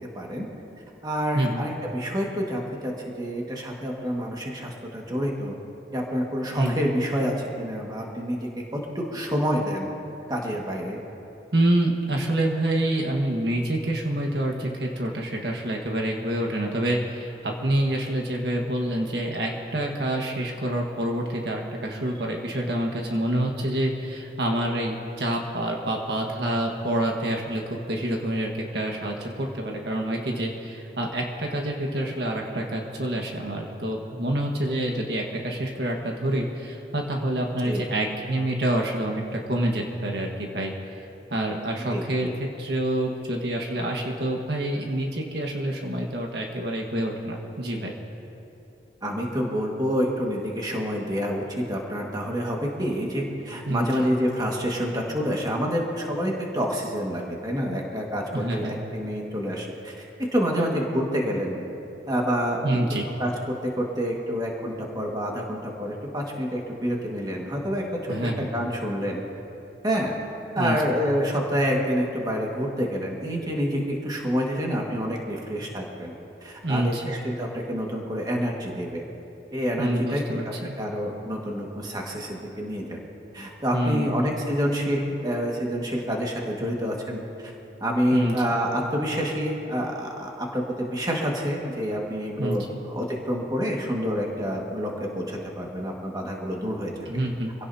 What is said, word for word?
তে পারেন। আর হুম। আরেকটা বিষয় একটু জানতে চাচ্ছি যে এটার সাথে আপনার মানসিক স্বাস্থ্যটা জড়িত। যে আপনার কোন হুম। শখের বিষয় আছে কিনা বা আপনি নিজেকে কতটুকু সময় দেন কাজের বাইরে? উম আসলে ভাই আমি নিজেকে সময় দেওয়ার যে ক্ষেত্রটা সেটা আসলে একেবারেই হয়ে ওঠে না। তবে আপনি আসলে যেভাবে বললেন যে একটা কাজ শেষ করার পরবর্তীতে আরেকটা কাজ শুরু করে। বিষয়টা আমার কাছে মনে হচ্ছে যে আমার এই চাপ আর বা বাধা পড়াতে আসলে খুব বেশি রকমের আরকি একটা সাহায্য করতে পারে। কারণ হয় কি যে আ একটা কাজের ভিতরে আসলে আরেকটা কাজ চলে আসে আমার। তো মনে হচ্ছে যে যদি একটা কাজ শেষ করে আরেকটা ধরি আ তাহলে আপনার এই জি। যে একঘেয়েমিটাও আসলে অনেকটা কমে যেতে পারে আরকি ভাই। আর আ জি, শখের জি। ক্ষেত্রেও যদি আসলে আসি তো ভাই নিজেকে আসলে সময় দেওয়াটা একেবারেই হয়ে ওঠে না। জি ভাই। আমি তো বলব একটু নিজেকে সময় দেয়া উচিত আপনার। তাহলে হবে কি এই যে উম মাঝে, জি। মাঝে যে frustration টা চলে আসে, আমাদের সবারই তো একটু অক্সিজেন লাগে, তাই না? একটা কাজ করতে হ্যাঁ, হ্যাঁ। একঘেয়েমি চলে আসে। একটু মাঝে, মাঝে ঘুরতে গেলেন আ বা উম জি। একটু কাজ করতে, করতে একটু এক ঘন্টা পর বা আধা ঘন্টা পর একটু পাঁচ মিনিট একটু বিরতি নিলেন। হয়তোবা একটা ছোট্ট হ্যাঁ, একটা হ্যাঁ। গান শুনলেন। হ্যাঁ? উম আর জি। এ সপ্তাহে এক দিন একটু বাইরে ঘুরতে গেলেন। এই যে নিজেকে একটু সময় দিলে না আপনি অনেক রিফ্রেশ থাকবেন। আর উম জি। রিফ্রেশ কিন্তু আপনাকে নতুন করে এনার্জি দেবে। এই উম এনার্জিটাই বুঝতে কিন্তু পারছি। আপনাকে আরো নতুন, নতুন সাকসেস এর দিকে নিয়ে যাবে। তো আপনি হুম। অনেক সৃজনশীল অ্যা সৃজনশীল কাজের সাথে জড়িত আছেন। আমি উম আ জি। আত্মবিশ্বাসী আ আ আপনার প্রতি বিশ্বাস আছে যে আপনি এগুলো উম জি। অতিক্রম করে সুন্দর একটা লক্ষ্যে পৌঁছাতে পারবেন। আপনার বাধাগুলো দূর হয়ে যাবে। হুম, হুম। আপ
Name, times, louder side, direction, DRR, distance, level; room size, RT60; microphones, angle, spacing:
voice 1, 0.1-0.5 1.0-5.5 5.9-9.9 10.3-11.0 37.6-37.8 41.9-42.3 49.0-58.2 58.5-60.0 60.3-61.6 62.1-62.8 63.2-63.3 63.6-69.2 69.8-70.1 70.5-76.1 76.4-79.0 79.5-80.4 80.8-83.0 83.3-87.5 87.8-97.1, equal, 20° right, -1 dB, 1.8 m, -28 dB
voice 2, 6.6-6.9 11.5-40.7 41.3-47.9 53.6-54.1 58.3-58.8 62.6-63.0 68.1-68.5 70.6-70.8 76.6-77.1 79.8-80.7 83.7-84.1 88.1-88.4 92.4-92.8 97.1-97.5, right 1 dB, 65° right, 0 dB, 1.6 m, -27 dB
26.0 x 16.5 x 2.8 m, 2.9 s
head